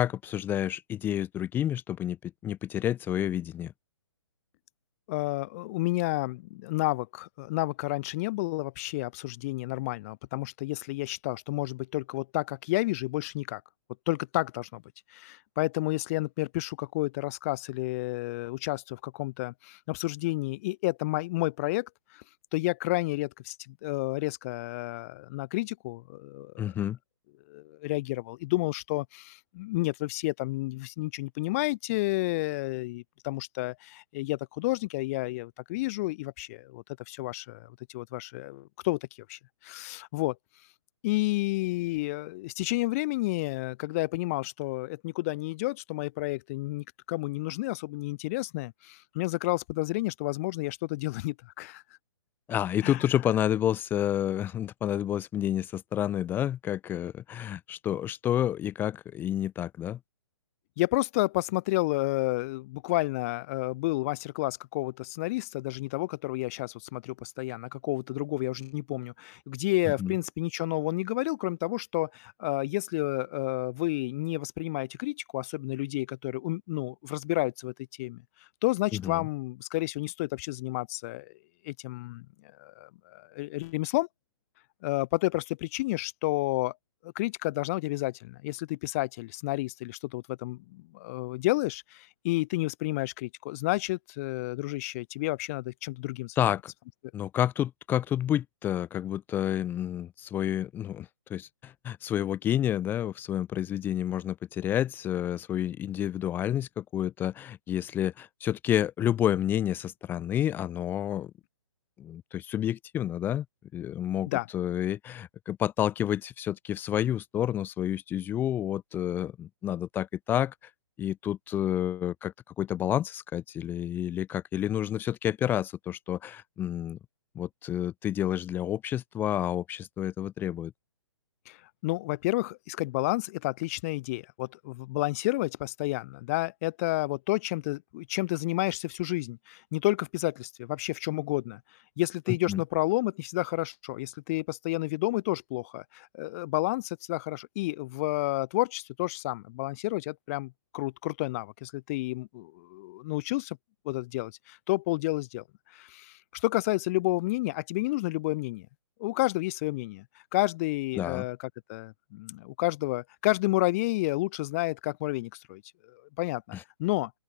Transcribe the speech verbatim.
Как обсуждаешь идею с другими, чтобы не пе не потерять свое видение? А, у меня навык э, навыка раньше не было вообще обсуждения нормального, потому что если я считал, что может быть только вот так, как я вижу, и больше никак. Вот только так должно быть. Поэтому если я, например, пишу какой-то рассказ или участвую в каком-то обсуждении, и это мой мой проект, то я крайне редко всег э, резко, э, на критику, э, Мгм. реагировал и думал, что нет, вы все там н вс ничего не понимаете, и потому что я так художник, а я я вот так вижу, и вообще вот это все ваши, вот эти вот ваши, э, кто вы такие вообще? Вот. И, э, с течением времени, когда я понимал, что это никуда не идет, что мои проекты никому не нужны, особо не интересны, у меня закралось подозрение, что, возможно, я что-то делаю не так. А, и тут уже понадобился понадобилось мнение со стороны, да? Как, э, что что и как и не так, да? Я просто посмотрел, э, буквально, э, был мастер-класс какого-то сценариста, даже не того, которого я сейчас вот смотрю постоянно, а какого-то другого, я уже не помню, где, в Мгм. принципе, ничего нового он не говорил, кроме того, что, э, если, э, вы не воспринимаете критику, особенно людей, которые ум ну, разбираются в этой теме, то, значит, Мгм. вам, скорее всего, не стоит вообще заниматься этим, э, э, ремеслом. Э, по той простой причине, что критика должна быть обязательна. Если ты писатель, сценарист или что-то вот в этом, э, делаешь, и ты не воспринимаешь критику, значит, э, дружище, тебе вообще надо чем-то другим Так, заниматься. Потому что ну как тут как тут быть-то? Как будто, м, свой, ну, то есть своего гения, да, в своем произведении можно потерять, э, свою индивидуальность какую-то, если все таки любое мнение со стороны, оно М, то есть субъективно, да? Э, могут, да. э, к подталкивать все таки в свою сторону, в свою стезю. Вот, э, надо так и так. И тут, э, как-то какой-то баланс искать или или как? Или нужно все таки опираться, то, что, м, вот, э, ты делаешь для общества, а общество этого требует? Ну, во-первых, искать баланс — это отличная идея. Вот в балансировать постоянно, да, это вот то, чем ты чем ты занимаешься всю жизнь. Не только в писательстве, вообще в чем угодно. Если ты идешь Мгм. напролом, это не всегда хорошо. Если ты постоянно ведомый, тоже плохо. Э, баланс — это всегда хорошо. И в творчестве то же самое. Балансировать — это прям крут крутой навык. Если ты им, э, научился вот это делать, то полдела сделано. Что касается любого мнения, а тебе не нужно любое мнение. У каждого есть свое мнение. Каждый, Да. э, как это, м, у каждого каждый муравей лучше знает, как муравейник строить. Э, понятно. Но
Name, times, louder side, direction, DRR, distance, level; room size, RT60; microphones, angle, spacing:
voice 1, 0.0-3.7 26.6-27.0 52.5-60.0 70.0-70.2 78.9-79.2 96.4-96.7 97.1-111.3 112.0-113.4 113.7-114.3 114.5-120.5 121.0-127.0 127.3-130.7 142.5-142.6 161.0-161.2 166.5-166.6, left 11 dB, 15° left, 1.1 m, -29 dB
voice 2, 5.1-13.6 14.1-14.8 15.1-22.2 22.5-26.7 27.5-39.0 39.3-40.4 41.0-51.8 52.8-53.0 60.8-78.2 78.6-81.3 81.6-82.3 82.6-84.1 84.8-86.7 87.0-96.4 114.3-114.5 131.5-131.6 131.8-141.6 142.0-153.6 153.9-155.4 155.7-158.7 159.0-160.1 160.3-167.1, left 20 dB, 30° left, 2.1 m, -31 dB
open air
figure-of-eight pair, 130°, 15 cm